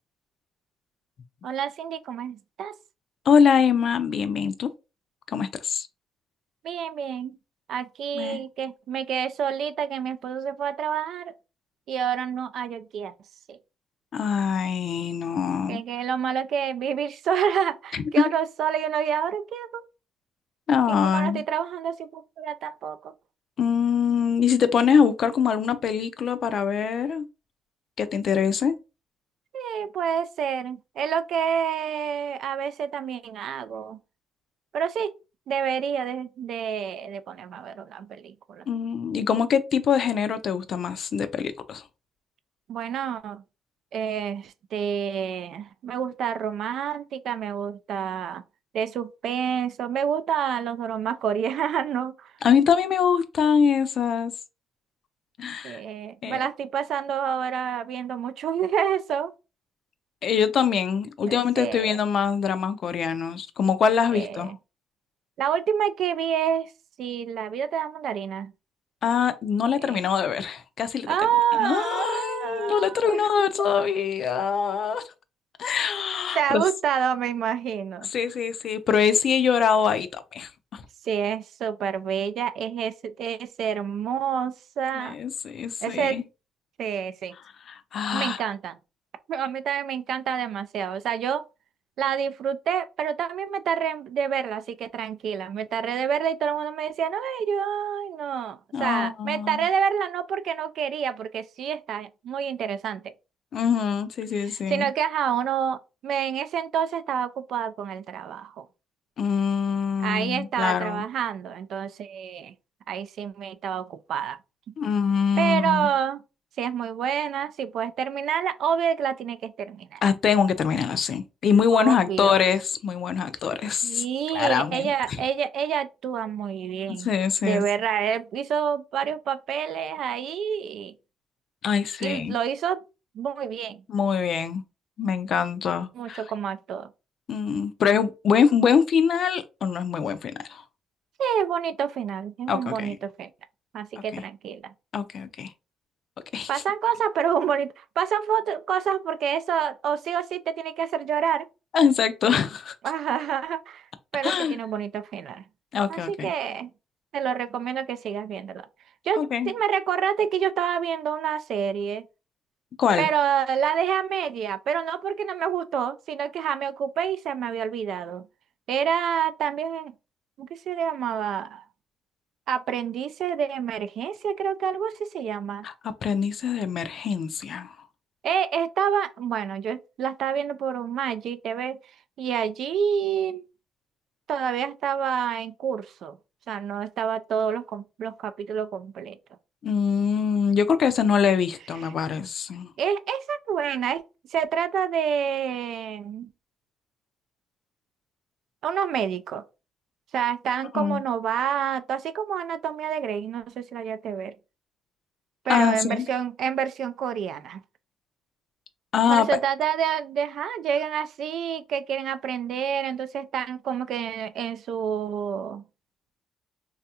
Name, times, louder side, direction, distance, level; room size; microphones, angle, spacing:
voice 1, 1.4-2.7 6.6-7.4 7.7-11.3 11.9-13.1 13.5-13.6 15.7-19.8 21.0-23.1 29.5-34.0 34.7-35.1 35.5-38.6 42.7-43.4 43.9-48.4 48.7-52.3 55.6-59.3 61.2-62.0 64.1-64.5 65.4-66.7 67.0-68.5 69.9-70.0 71.1-73.3 76.4-78.1 81.0-85.2 85.8-86.2 86.8-87.3 88.1-88.8 89.3-91.4 92.0-103.1 104.4-108.7 110.0-112.5 112.9-114.4 114.7-114.8 115.4-116.2 116.6-120.0 121.7-122.4 123.8-127.1 127.4-130.9 132.0-132.8 133.1-133.8 136.0-136.9 141.2-143.3 143.7-144.7 146.5-151.5 152.8-153.8 154.1-155.4 155.9-156.7 157.1-158.6 159.0-159.2 159.5-162.0 163.0-168.3 168.7-169.9 170.4-171.7 172.5-175.7 178.2-181.8 182.2-183.4 184.3-186.2 186.5-189.2 192.8-194.0 194.3-196.3 198.6-199.4 200.1-204.3 205.5-207.6 209.1-215.6, right 8 dB, 75° right, 0.3 m, -28 dB
voice 2, 3.3-4.7 5.3-5.9 8.1-8.4 14.1-15.8 17.9-18.0 20.7-21.4 23.6-27.3 28.0-28.8 38.7-41.8 52.4-54.3 55.4-55.8 56.2-56.4 60.2-64.5 69.0-71.1 71.6-75.1 75.6-76.6 78.0-80.8 84.9-86.2 87.7-88.4 98.7-99.6 103.5-104.9 109.2-111.0 114.8-115.9 120.0-125.2 126.9-127.6 131.6-132.4 133.9-134.6 135.0-136.2 137.3-140.6 142.5-143.0 144.1-144.2 144.9-145.5 146.3-146.6 151.7-152.7 154.2-154.6 155.7-156.3 159.2-159.5 162.8-163.1 175.6-177.7 189.6-192.7 200.7-201.0 205.5-206.1 208.9-209.3, left 7 dB, 60° left, 0.4 m, -24 dB
3.3 x 2.3 x 2.7 m
cardioid pair, 90°, 0 cm